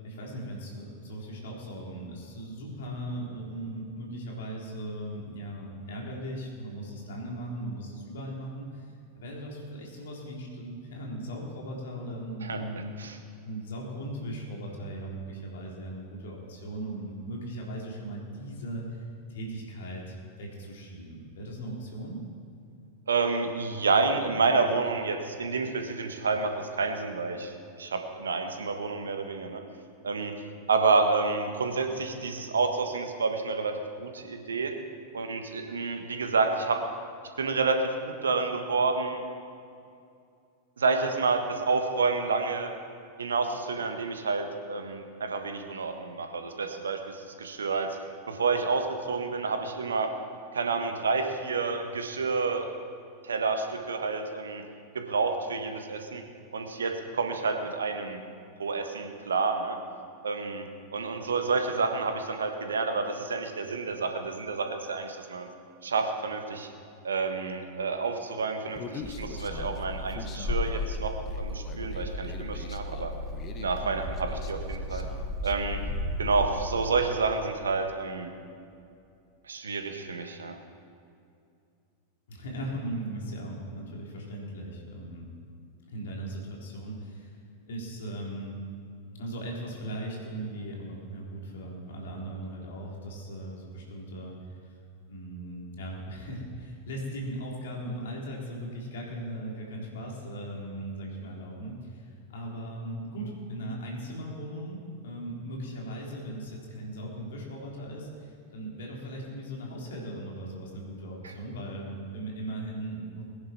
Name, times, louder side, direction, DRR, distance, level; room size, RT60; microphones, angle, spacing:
voice 1, 0.0-12.9 13.4-22.2 82.3-85.3 85.9-87.4 87.6-88.5 89.0-94.4 94.6-94.7 95.1-113.2, right 1 dB, 60° left, -2 dB, 3.5 m, -38 dB
voice 2, 23.1-27.5 27.8-29.6 30.0-30.3 30.7-34.7 35.1-36.8 37.4-37.8 38.0-39.2 40.8-42.7 43.2-47.9 48.3-50.1 50.5-52.6 53.2-54.6 54.9-56.2 56.5-58.2 58.6-59.8 60.2-60.7 60.9-65.5 65.8-66.7 67.0-73.1 73.6-75.0 75.4-75.8 76.2-78.3 79.5-80.5, right 4 dB, 70° right, 5 dB, 1.5 m, -29 dB
Human voice, 68.7-75.6, left 6 dB, 30° left, 1.0 m, -44 dB
sound 1, 69.0-77.0, left 1 dB, 10° right, 2.6 m, -34 dB
20.5 x 10.5 x 4.4 m, 2.4 s
figure-of-eight pair, 90°, 0 cm